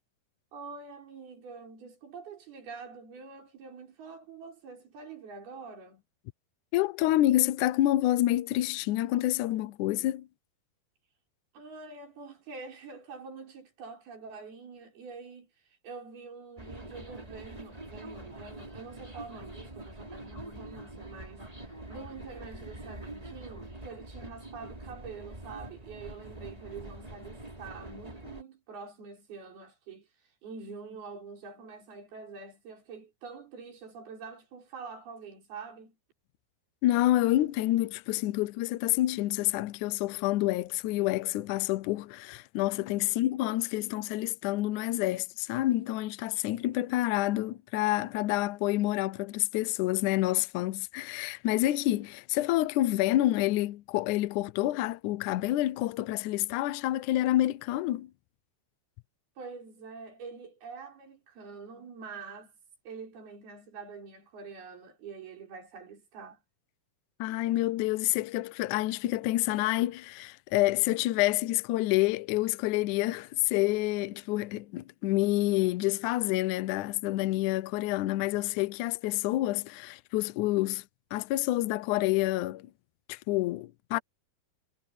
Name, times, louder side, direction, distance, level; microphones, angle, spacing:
voice 1, 0.5-6.0 11.5-36.0 59.4-62.5 62.9-66.4, right 4 dB, 80° right, 8.0 m, -46 dB
voice 2, 6.7-10.3 36.8-58.1 67.2-80.8 81.1-82.7 83.1-84.0, left 16 dB, 80° left, 1.8 m, -28 dB
sound 1, 16.6-28.4, right 1 dB, 10° right, 3.6 m, -44 dB
omnidirectional pair, 4.3 m